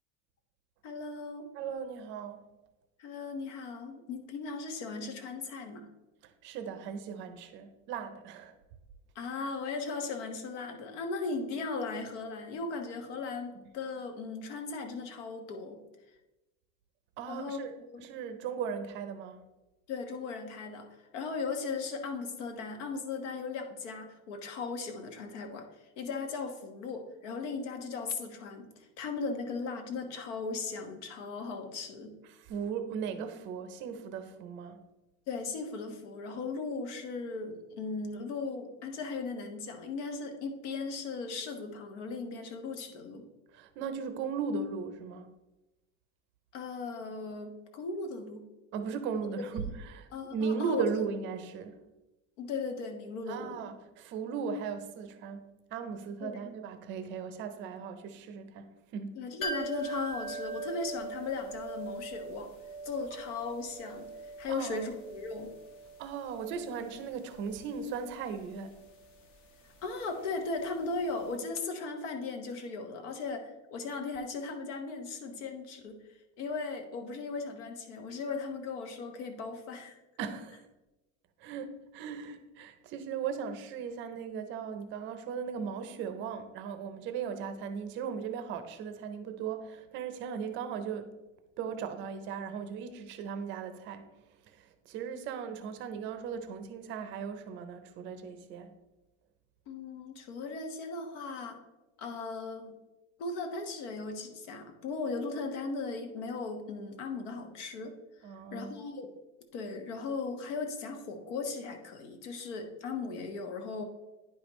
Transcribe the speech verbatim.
Hello，Hello，Hello，你好。你好，你平常是喜欢吃川菜吗？是的，很喜欢吃辣的。啊，我也超喜欢吃辣的啊，那你一定要来荷兰，因为我感觉荷兰的嗯川菜真的超多。然哦，后是是中国人开的吗？对中国人开的，然后尤其是阿姆斯特丹，阿姆斯特丹有两家我超喜欢的川菜馆，一家叫福禄，然后另一家就叫四川，他们的那个辣真的超香，超好吃。福哪个福？幸福的福吗？对，幸福的福，然后路是，嗯，路，啊，这还有点难讲，应该是一边是士字旁，然后另一边是录取的录，那就是公路的路是吗？呃，公路的路，啊、不是公路的路，呃，哦明路哦，我是，的路应该是。对对对，名录的录，啊，福禄还有四川阿姆斯特丹对吧？可以可以，我下次来的话我去试试看。对，这两家真的超好吃，我特别喜欢他们两家的毛血旺，做的超香，还有水煮哦鱼肉。哦，我最喜欢吃那个重庆酸菜鱼。哦，对对，他们都有，我记得四川饭店就是有的，而且我前两天还去他们家面试兼职，因为我不是因为想赚钱，我是因为他们跟我说可以包饭。其实我想试一下那个叫你刚刚说的那个毛血旺，然后我们这边有家餐厅，其实我们这边好吃的餐厅不多，但是前两天刚好就被我找到一家，然后我就一直吃他们家的菜。其实像重像你刚刚说的重庆菜还有什么呢？除了这些？嗯，除了这些的话，呃，鹿特丹其实也有几家，不过我觉得鹿特丹的没有嗯阿姆的好吃。然后嗯，对，然后还有几家火锅其实还可以，就是阿姆也有，然后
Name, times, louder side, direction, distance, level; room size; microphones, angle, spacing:
voice 1, 0.8-1.5 3.0-5.8 9.1-15.8 17.3-18.0 19.9-20.9 21.1-25.6 26.0-32.2 35.3-43.3 46.5-48.5 50.1-50.9 52.4-53.6 56.2-56.5 59.1-62.5 62.8-65.5 69.8-76.0 76.4-80.0 99.7-101.6 102.0-102.7 103.2-107.9 108.5-109.1 109.5-113.8, left 4 dB, 75° left, 1.3 m, -37 dB
voice 2, 1.5-2.4 6.2-8.5 17.2-17.7 18.0-19.4 32.3-34.8 43.5-45.3 48.7-51.8 53.3-59.2 64.5-64.9 66.0-68.8 80.2-80.7 81.4-91.2 91.6-94.1 94.4-98.7 108.2-108.8, right 6 dB, 35° right, 0.5 m, -37 dB
sound 1, 59.4-71.0 71.3-71.4, right 3 dB, 40° left, 0.9 m, -43 dB
9.8 x 5.1 x 3.1 m
cardioid pair, 170°, 36 cm